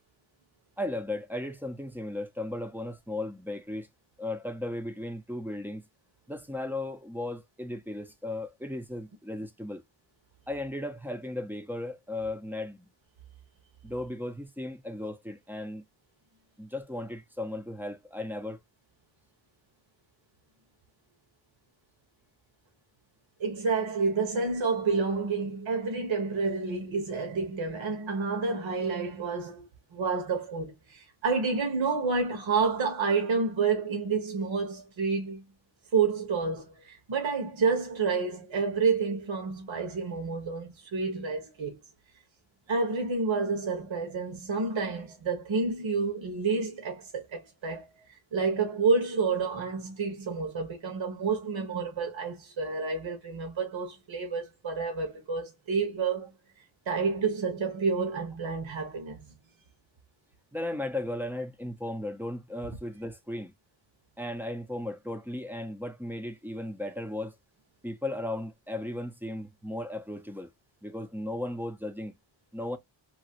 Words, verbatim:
I love that. I did something similar, stumbled upon a small bakery uh, tucked away between two buildings. The smell of- was irreplaceable. Uh, it is irresistible. I ended up helping the baker uh, knead dough because he seemed exhausted and just wanted someone to help. I never. Exactly, the sense of belonging every temporarily is addictive. And another highlight was was the food. I didn't know what half the items were in the small street food stalls, but I just tried everything from spicy momos on sweet rice cakes. Everything was a surprise, and sometimes the things you least ex- expect, like a cold soda and street samosa, become the most memorable. I swear, I will remember those flavors forever because they were tied to such a pure and planned happiness. Then I met a girl and I informed her, don't uh, switch the screen. And I informed her totally. And what made it even better was people around everyone seemed more approachable because no one was judging. No one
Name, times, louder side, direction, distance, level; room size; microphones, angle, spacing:
voice 1, 0.8-3.9 4.2-5.8 6.3-9.8 10.5-12.8 13.8-15.8 16.6-18.6 60.5-63.5 64.2-67.3 67.8-70.5 70.8-72.1 72.5-72.8, left 1 dB, 5° right, 0.5 m, -36 dB
voice 2, 23.4-29.7 29.9-35.4 35.9-41.8 42.7-56.3 56.9-59.3, right 4 dB, 70° right, 1.4 m, -29 dB
2.9 x 2.9 x 2.9 m
wide cardioid pair, 150°, 48 cm